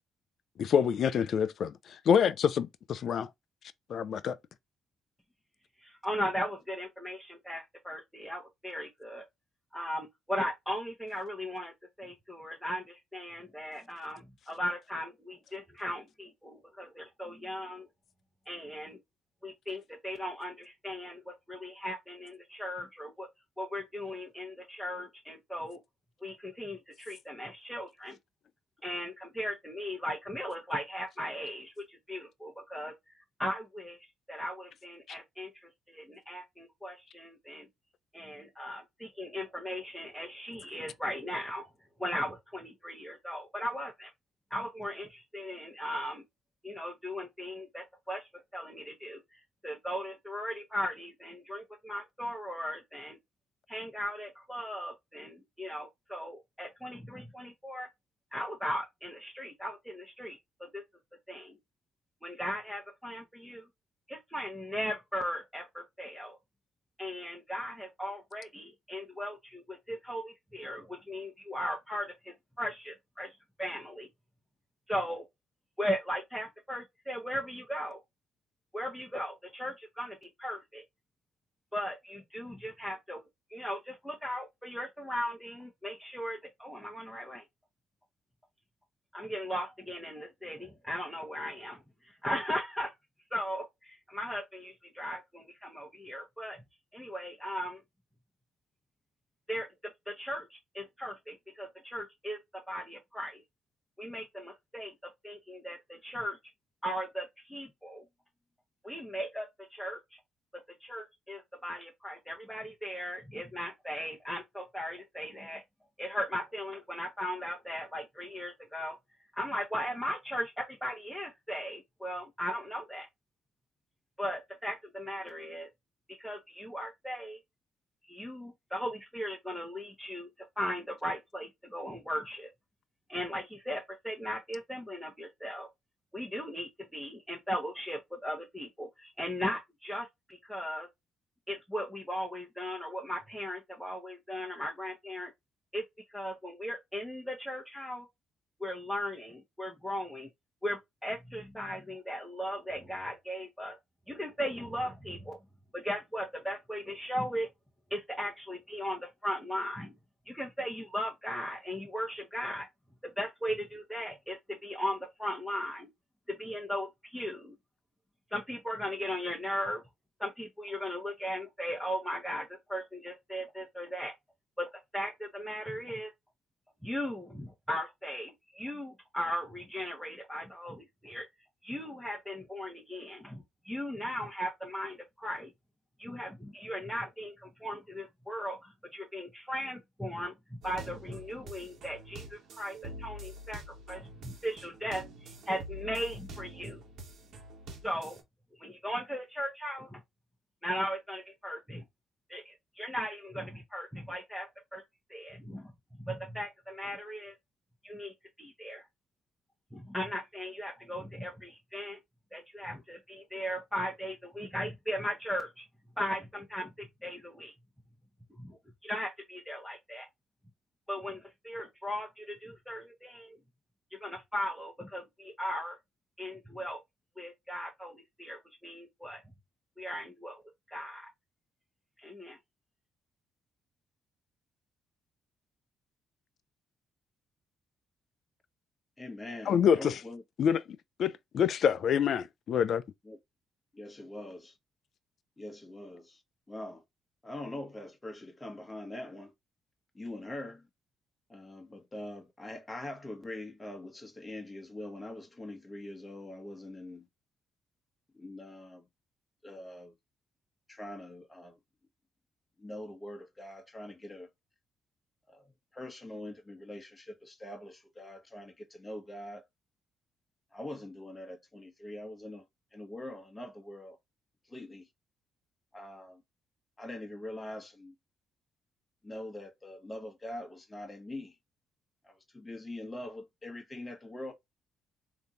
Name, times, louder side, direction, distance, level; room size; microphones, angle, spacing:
voice 1, 0.6-1.7 2.1-3.3 3.9-4.4 239.5-240.0 240.4-240.6 241.0-242.8, left 7 dB, 65° left, 0.4 m, -26 dB
voice 2, 5.8-9.2 9.7-17.9 18.5-19.0 19.4-23.3 23.6-25.8 26.2-28.2 28.8-37.7 38.1-41.7 42.0-44.1 44.5-46.2 46.6-53.2 53.7-57.9 58.3-60.8 61.3-61.6 62.2-63.7 64.1-66.4 67.0-74.1 74.9-75.3 75.8-78.0 78.7-80.8 81.7-87.4 89.1-92.9 93.3-96.6 96.9-97.8 99.5-103.4 104.0-106.4 106.8-108.0 108.8-110.2 110.5-115.6 116.0-119.0 119.3-123.1 124.2-125.7 126.2-127.4 128.0-132.5 133.1-135.7 136.1-140.9 141.5-145.3 145.7-148.1 148.6-150.3 150.6-153.8 154.1-155.4 155.7-157.5 157.9-159.9 160.3-162.7 163.0-165.9 166.3-167.5 168.3-169.8 170.2-174.1 174.6-176.1 176.8-181.3 181.6-185.5 186.0-196.8 197.8-198.2 198.5-200.0 200.6-201.8 202.3-204.8 205.1-205.7 206.0-207.4 207.8-208.9 209.7-212.0 212.3-215.7 216.0-217.5 218.4-220.1 220.9-223.4 223.9-225.8 226.2-226.8 227.2-229.2 229.8-230.4 230.7-231.1 232.0-232.4, equal, ahead, 1.0 m, -37 dB
sound 1, 190.6-198.2, right 1 dB, 70° right, 1.2 m, -46 dB
voice 3, 239.0-240.2 243.0-243.2 243.7-244.5 245.4-246.2 246.5-246.8 247.2-249.3 249.9-250.6 251.3-257.1 258.1-258.9 259.4-259.9 260.7-261.6 262.6-264.3 265.3-269.4 270.5-272.4 272.7-274.0 274.5-274.9 275.7-276.2 276.8-277.9 279.0-281.3 282.0-284.3, left 1 dB, 15° left, 1.2 m, -43 dB
3.5 x 2.8 x 2.5 m
cardioid pair, 90°, 0 cm